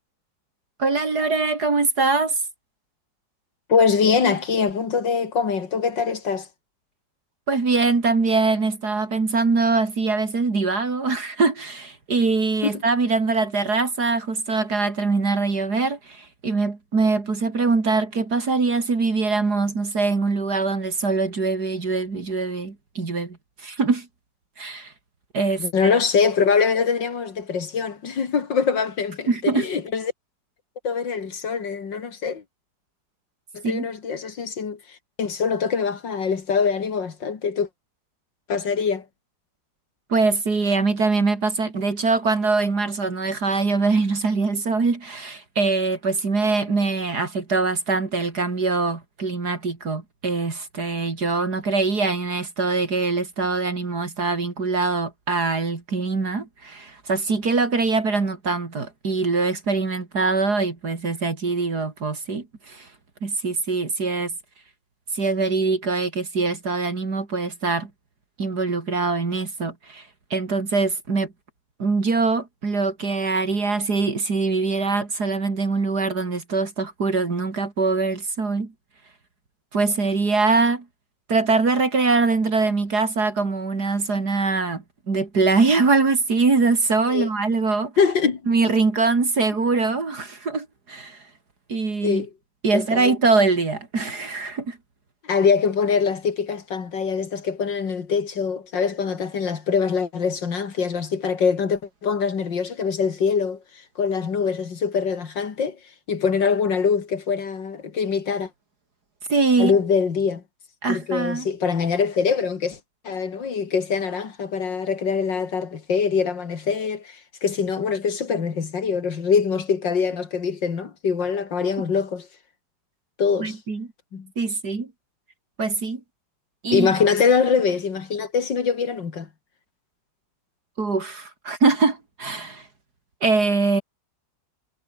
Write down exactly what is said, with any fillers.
Hola Lore, ¿cómo estás? Pues bien, aquí a punto de comer. ¿Tú qué tal estás? Pues bien, también estaba pensando así, a veces divago y estaba mirando la terraza, justo acaba de terminar de llover y me, me puse a preguntar qué pasaría si viviéramos, no sé, en un lugar donde solo llueve, llueve, llueve y llueve. Pues no Este, lo sé, probablemente tendríamos depresión, probablemente. No sé, necesito ver el sol, eh, no lo sé. Estoy sí. unos días así sin, sin sol, noto que me baja el estado de ánimo bastante. ¿Tú qué pasaría? Pues sí, a mí también me pasa. De hecho, cuando en marzo no dejaba de llover y no salía el sol, eh, pues sí me, me afectó bastante el cambio climático. Este, yo no creía en esto de que el estado de ánimo estaba vinculado al clima. O sea, sí que lo creía, pero no tanto. Y lo he experimentado y pues desde allí digo, pues sí, pues sí, sí, sí es, sí es verídico y que sí el estado de ánimo puede estar involucrado en eso. Entonces, me, yo lo que haría si, si viviera solamente en un lugar donde todo está oscuro, nunca puedo ver el sol, pues sería tratar de recrear dentro de mi casa como una zona de playa o algo así, de sol o Sí, algo, mi rincón seguro y, sí, y estar ahí total. todo el día. Habría que poner las típicas pantallas, estas que ponen en el techo, ¿sabes? Cuando te hacen las pruebas, las resonancias o así, para que no te pongas nervioso, que ves el cielo con las nubes así súper relajante y poner alguna luz que fuera, que imitara la Sí, luz del día. Porque ajá. sí, para engañar el cerebro, aunque sea, ¿no? Y que sea naranja para recrear el atardecer y el amanecer. Es que si no, bueno, es que es súper necesario los ritmos circadianos que dicen, ¿no? Igual acabaríamos locos, Pues todos. sí, sí, sí, pues sí. Y, Imagínatelo al revés, imagínate si no lloviera nunca. uff.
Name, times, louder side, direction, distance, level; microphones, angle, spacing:
voice 1, 0.8-2.4 7.5-24.1 24.6-24.9 25.3-25.9 29.3-29.7 33.6-33.9 40.1-62.9 63.2-64.3 65.1-67.9 68.4-71.3 71.8-78.7 79.7-80.9 81.3-87.9 88.5-91.2 91.7-92.3 92.6-94.8 109.3-109.7 110.8-111.5 123.4-123.9 124.4-124.9 125.6-126.0 126.6-126.9 130.8-132.7 133.2-133.8, right 3 dB, 60° right, 3.6 m, -23 dB
voice 2, 3.7-6.5 12.6-12.7 25.6-30.1 30.8-32.4 33.5-37.7 38.5-39.0 87.1-87.3 88.0-88.4 92.0-92.3 92.7-93.1 95.2-105.8 106.1-108.5 109.6-110.4 110.9-112.8 113.0-122.3 123.2-123.6 124.1-124.3 126.7-129.3, left 6 dB, 80° left, 2.9 m, -23 dB
omnidirectional pair, 1.9 m